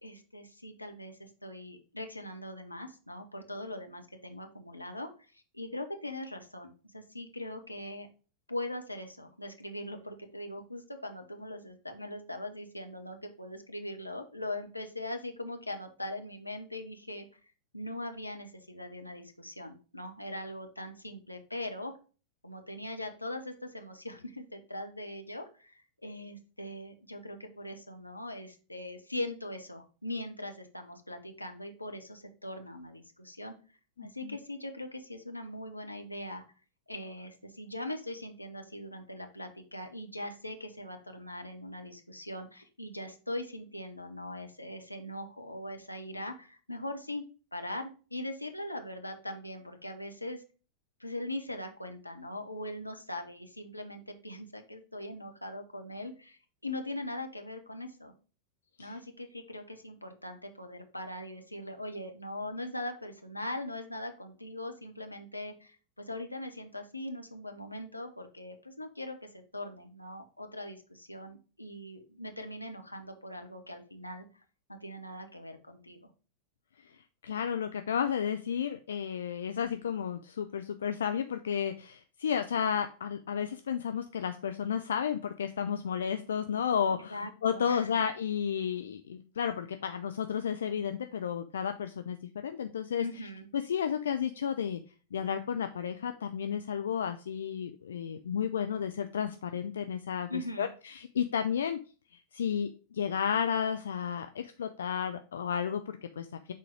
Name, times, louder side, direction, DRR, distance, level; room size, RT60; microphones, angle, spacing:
voice 1, 0.0-8.1 8.5-17.3 17.7-21.9 22.4-33.5 34.0-36.4 36.9-47.2 47.5-50.4 51.0-58.1 58.8-74.3 74.7-76.1 87.1-87.9 93.0-93.5 100.3-100.7, left 1 dB, 85° left, 5 dB, 0.9 m, -41 dB
voice 2, 34.0-34.4 58.8-59.0 76.8-76.9 77.2-92.2 92.4-93.0 93.5-94.8 95.1-101.8 102.1-106.5, left 8 dB, 65° left, 8 dB, 0.4 m, -32 dB
6.4 x 4.0 x 4.7 m, 0.36 s
figure-of-eight pair, 90°, 0 cm